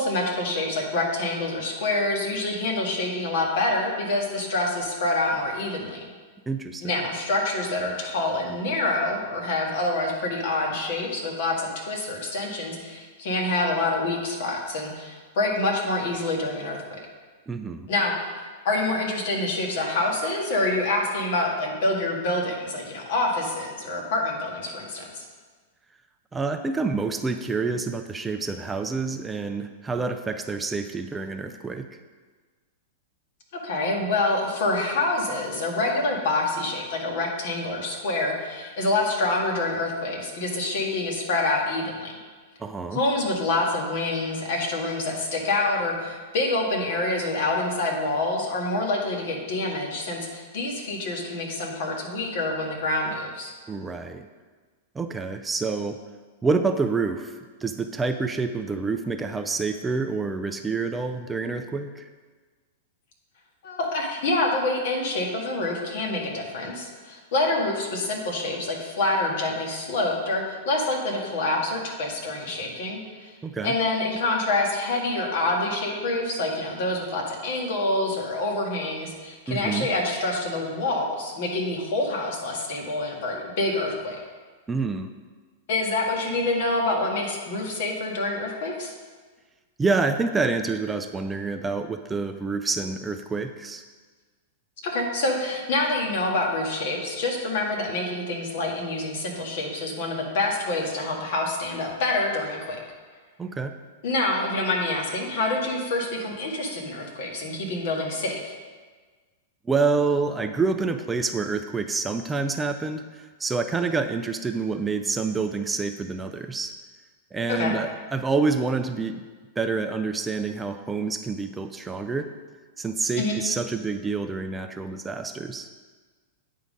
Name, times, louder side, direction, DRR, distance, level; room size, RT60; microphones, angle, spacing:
voice 1, 0.0-6.1 6.8-17.0 17.9-25.2 33.5-42.1 42.9-53.5 63.6-73.3 73.6-84.2 85.7-88.9 94.8-102.8 104.0-108.5 117.5-117.7 123.2-123.4, left 2 dB, 65° left, 0 dB, 1.7 m, -26 dB
voice 2, 6.5-6.9 17.5-17.9 26.3-31.9 42.6-43.0 53.7-54.3 55.0-56.0 56.4-62.1 73.4-73.7 79.5-79.9 84.7-85.1 89.8-93.8 103.4-103.7 109.7-116.7 117.3-119.2 119.6-122.3 122.8-125.7, right 4 dB, 10° right, 7 dB, 0.3 m, -27 dB
9.3 x 3.8 x 5.2 m, 1.4 s
hypercardioid pair, 135°, 0 cm